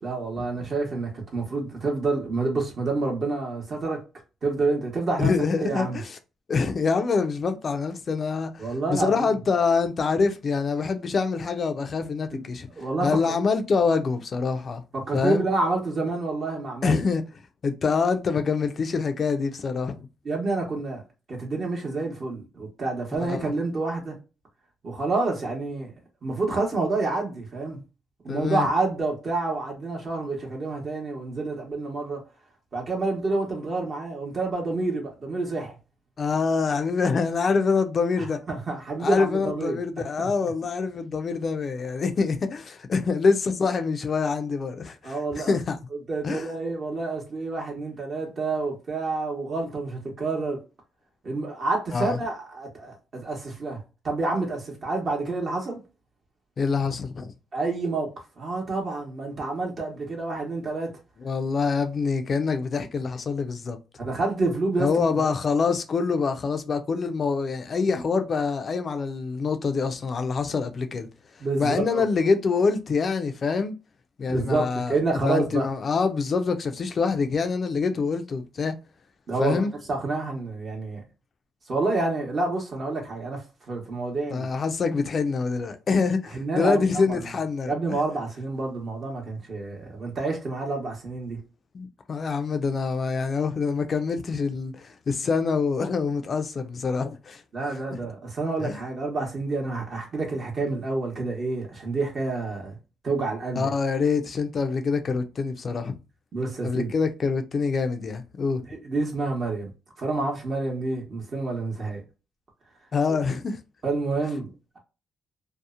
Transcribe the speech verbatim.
لا والله انا شايف انك انت المفروض تفضل ما- بص ما دام ربنا سترك تفضل انت تفضح نفسك ليه يا عم؟ يا عم انا مش بقطع نفسي انا. والله بصراحة انت العظيم. انت عارفني، انا ما بحبش اعمل حاجة وابقى خايف انها تتكشف. والله انا اللي فكر عملته اواجهه بصراحة، فكرتني باللي فاهم. انا عملته زمان والله مع مي. انت اه انت ما كملتيش الحكاية دي بصراحة. يا ابني انا كنا كانت الدنيا ماشيه زي الفل وبتاع ده، فانا هي اه كلمت واحده وخلاص يعني المفروض خلاص الموضوع يعدي فاهم. الموضوع تمام. عدى وبتاع وعدينا شهر ما بقتش اكلمها تاني ونزلنا اتقابلنا مره. بعد كده بقى بتقول لي وانت متغير معايا، قمت انا بقى ضميري بقى ضميري صحي. اه يعني انا أنا عارف انا الضمير ده. حبيبي يا عارف عم انا الضمير. الضمير ده، اه والله عارف الضمير ده يعني. لسه صاحي من شوية عندي برضه. اه والله اصل قلت تقول لي ايه والله اصل ايه واحد اتنين تلاته وبتاع وغلطه مش هتتكرر. الم- قعدت سنه اه أت- اتاسف لها. طب يا عم اتاسفت، عارف بعد كده إيه اللي حصل؟ ايه اللي حصل؟ اي موقف اه طبعا ما انت عملت قبل كده واحد اتنين تلاته. والله يا ابني كأنك بتحكي اللي حصل لي بالظبط. فدخلت في لوب يا اسطى هو بقى بالظبط. خلاص كله بقى خلاص بقى كل المو... يعني اي حوار بقى قايم على النقطة دي اصلا، على اللي حصل قبل كده. مع ان انا بالظبط. اللي جيت وقلت يعني فاهم. يعني بالظبط كأنك ما خلاص فانت بقى. ما... اه بالظبط ما كشفتيش لوحدك، يعني انا اللي جيت وقلت وبتاع. ده هو كنت فاهم. نفسي اقنعها ان يعني. بس والله يعني لا بص انا اقول لك حاجه انا في في مواضيع ال- حاسك بتحن أهو دلوقتي. حنان دلوقتي قوي في سنة طبعا. يا حنة. ابني ما هو اربع سنين برضه الموضوع ما كانش. ما انت عشت معايا الاربع سنين دي. آه يا عم ده انا ما- يعني اهو ده انا ما كملتش ال- السنة و... ومتأثر بصراحة. لا ده ده اصل انا اقول لك حاجه اربع سنين دي انا هحكي لك الحكايه من الاول كده ايه عشان دي حكايه توجع القلب يعني. اه يا ريت، عشان انت قبل كده كروتني بصراحة. بص يا قبل سيدي. كده كروتني جامد يعني، قول. دي, دي اسمها مريم، فانا ما اعرفش مريم دي مسلمه ولا مسيحيه. اه. فالمهم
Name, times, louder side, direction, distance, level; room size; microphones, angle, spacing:
voice 1, 0.0-4.0 4.4-5.3 5.6-6.0 8.6-9.3 12.3-12.4 12.8-13.3 14.9-17.0 20.2-21.0 21.3-24.2 24.8-25.9 26.2-27.8 28.2-32.2 32.7-35.8 38.2-40.3 45.0-45.6 46.1-50.6 51.2-55.8 57.5-61.0 64.0-65.3 71.4-72.0 74.3-75.7 79.3-81.0 81.7-84.5 86.3-87.2 87.6-91.4 97.5-102.8 103.0-103.7 106.3-106.9 108.7-109.7 110.0-112.0 113.8-114.5, right 3 dB, 45° right, 0.9 m, -28 dB
voice 2, 5.2-6.2 6.5-12.7 13.0-14.8 15.1-15.4 16.8-17.2 17.6-20.1 23.2-23.5 28.3-28.7 36.2-38.4 39.0-45.8 46.2-46.4 51.9-52.2 56.6-57.3 61.2-63.8 64.8-71.1 71.6-73.7 74.2-78.7 79.4-79.7 84.3-88.0 91.7-97.4 98.6-98.8 103.6-105.9 106.6-108.6 112.9-113.6, left 4 dB, 45° left, 0.4 m, -25 dB
2.7 x 2.0 x 2.3 m
cardioid pair, 90°, 0 cm